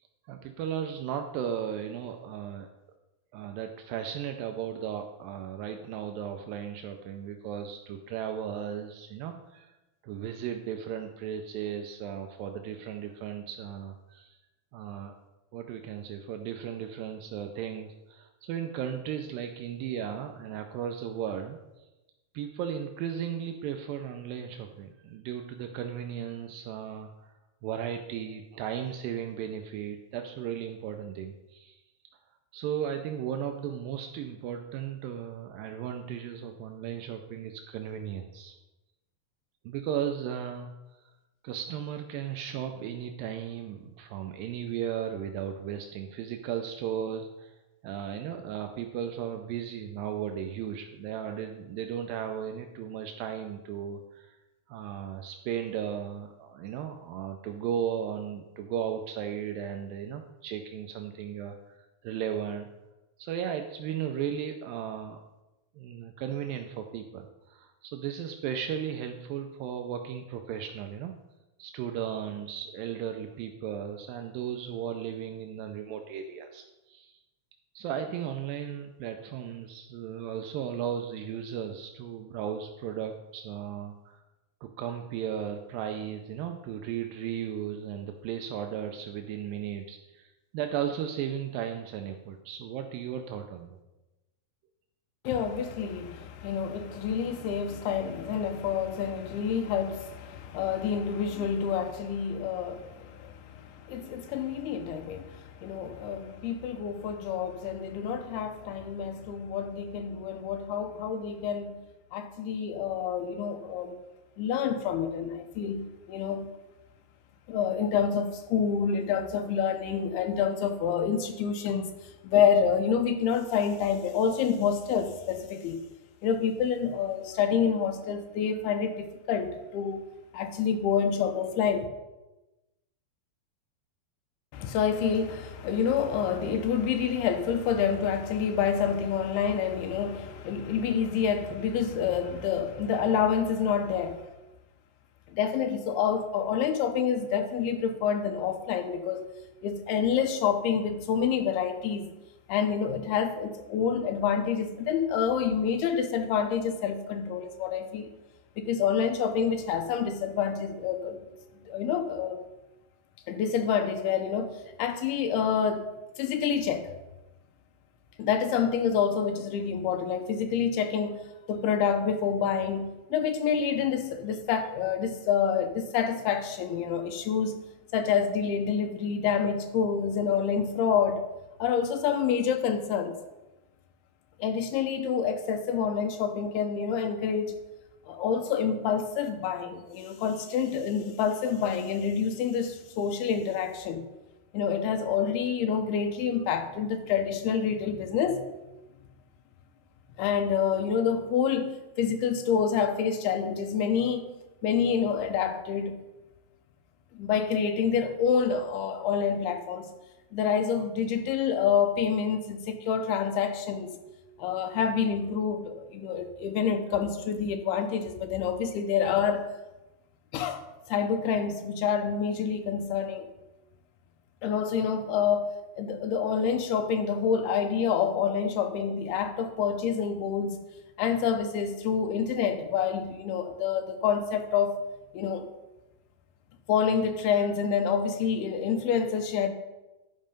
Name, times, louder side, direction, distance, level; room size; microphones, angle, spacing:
voice 1, 0.3-2.7 3.3-9.7 10.0-14.4 14.7-15.1 15.5-21.8 22.3-27.3 27.6-31.8 32.5-38.6 39.7-40.7 41.0-41.1 41.4-47.6 47.8-54.4 54.7-62.7 63.2-65.2 65.8-71.1 71.6-77.2 77.8-84.2 84.6-93.8, right 9 dB, 85° right, 2.0 m, -35 dB
voice 2, 95.2-111.8 112.1-114.0 114.4-116.5 117.5-121.9 122.2-125.8 126.2-130.1 130.3-131.9 134.5-144.2 145.3-149.3 149.6-152.1 152.5-158.1 158.6-161.2 161.7-162.4 163.3-164.5 164.8-165.8 166.2-166.9 168.2-171.2 171.5-177.6 177.9-181.3 181.6-183.2 184.4-187.6 188.1-194.0 194.5-198.4 200.2-204.3 204.6-206.0 207.2-209.9 210.3-214.0 214.4-219.5 220.3-220.6 220.9-223.3 224.4-225.5 225.8-230.6 231.0-234.8 235.1-235.5 236.7-239.5, left 7 dB, 80° left, 2.7 m, -28 dB
11.0 x 5.5 x 5.1 m
omnidirectional pair, 4.6 m